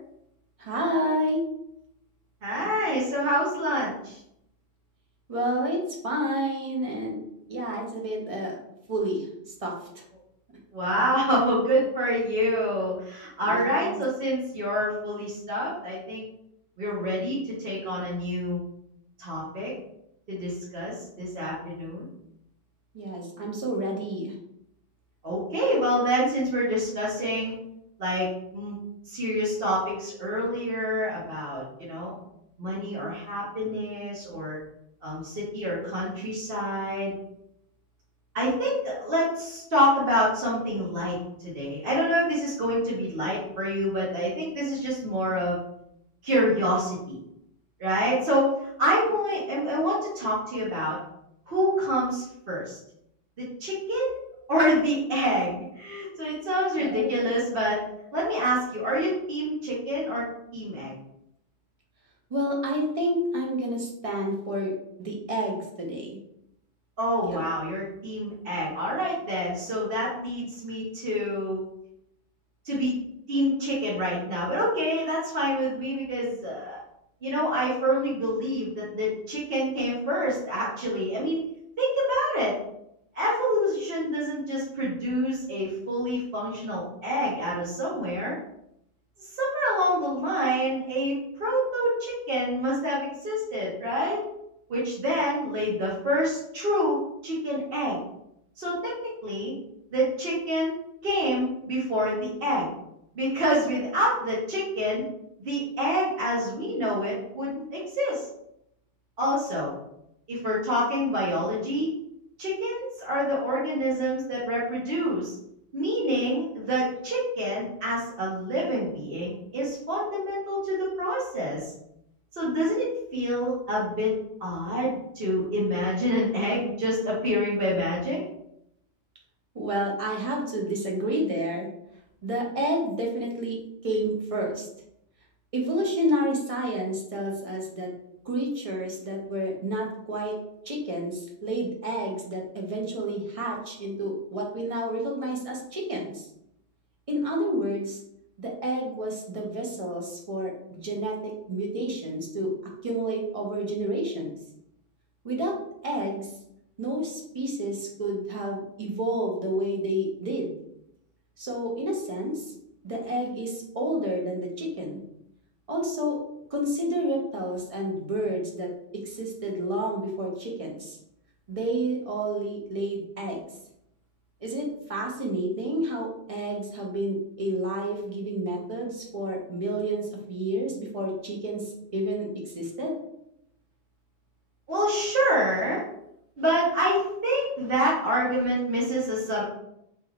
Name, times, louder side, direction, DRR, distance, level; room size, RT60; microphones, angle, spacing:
voice 1, 0.6-1.4 2.6-2.7 5.3-5.8 6.0-7.2 7.5-8.5 8.9-9.3 9.6-9.7 13.4-14.0 22.9-24.3 56.8-57.3 62.3-64.7 65.0-66.2 67.2-67.4 129.5-131.7 132.2-133.6 133.8-134.7 135.5-137.9 138.3-140.3 140.7-146.2 147.1-148.0 148.4-152.5 152.8-154.3 155.2-155.6 155.8-156.3 156.8-160.6 161.4-162.4 162.8-165.0 165.7-166.2 166.5-168.7 169.1-171.0 171.5-173.4 174.4-181.6 181.9-182.3 182.5-182.9, right 1 dB, 40° right, -1 dB, 0.6 m, -30 dB
voice 2, 2.4-4.2 10.7-16.2 16.8-18.6 19.2-19.7 20.3-22.0 25.2-27.5 28.0-28.3 28.5-28.8 29.1-32.1 32.6-34.6 35.0-37.1 38.3-41.2 41.4-45.6 46.2-47.2 47.8-51.0 51.5-52.8 53.4-54.2 54.5-57.8 58.1-60.3 60.5-60.9 67.0-71.6 72.6-72.9 73.3-76.8 77.2-81.4 81.8-82.5 83.1-88.4 89.2-94.2 94.7-97.0 97.2-98.0 98.6-99.5 99.9-100.7 101.0-102.7 103.1-105.0 105.4-108.2 109.2-109.7 110.3-111.9 112.4-115.4 115.7-121.7 122.3-124.1 124.4-128.2 184.7-185.8 186.4-189.4, equal, 60° right, -7 dB, 1.0 m, -27 dB
3.1 x 2.7 x 2.3 m, 0.77 s
omnidirectional pair, 1.2 m